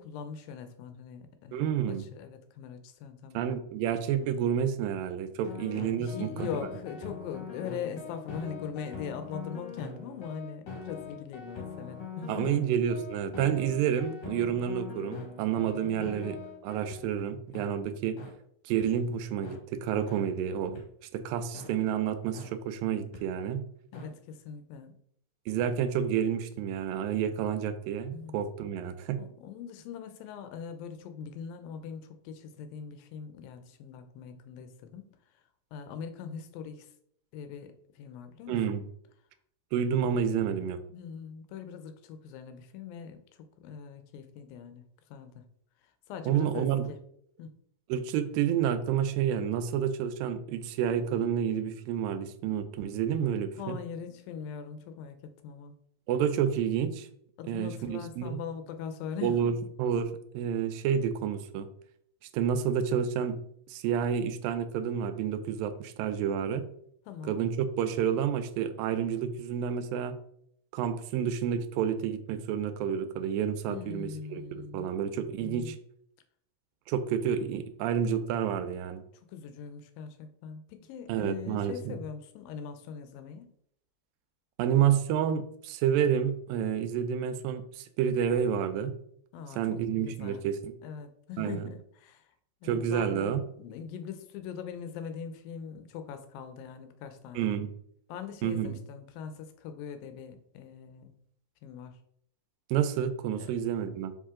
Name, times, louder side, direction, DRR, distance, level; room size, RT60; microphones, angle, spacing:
voice 1, 0.0-3.5 6.0-12.5 15.6-16.2 23.9-25.0 28.1-28.4 29.2-35.2 35.7-36.9 37.3-38.6 39.9-40.2 40.9-44.8 45.1-45.4 46.1-47.0 47.4-47.6 53.6-55.7 57.4-59.5 67.1-67.5 73.7-74.9 75.4-75.7 79.3-83.5 89.3-89.8 90.2-90.5 90.8-92.3 92.6-97.5 98.1-101.1 101.6-101.9 103.4-103.5, left 7 dB, 85° left, 8 dB, 2.4 m, -41 dB
voice 2, 1.5-2.1 3.3-6.5 12.3-18.2 18.7-20.8 21.1-23.6 25.5-29.2 38.5-38.8 39.7-40.8 46.3-46.9 47.9-53.8 56.1-57.1 57.5-58.4 59.2-61.7 62.3-63.4 63.7-66.6 67.3-70.2 70.7-75.8 76.9-79.0 81.1-82.0 84.6-89.0 89.6-90.7 91.4-91.6 92.6-93.4 97.4-97.7 98.4-98.8 102.7-104.1, right 8 dB, 85° right, 10 dB, 2.3 m, -29 dB
sound 1, 5.4-17.0 17.5-17.7 18.2-18.3 18.8-18.9 19.4-19.6 20.1-20.2 20.8-20.9 21.5-21.7 22.3-22.5 23.1-23.2 23.9-24.1, left 5 dB, 60° left, 2.3 m, -42 dB
5.7 x 5.1 x 3.6 m, 0.68 s
omnidirectional pair, 4.1 m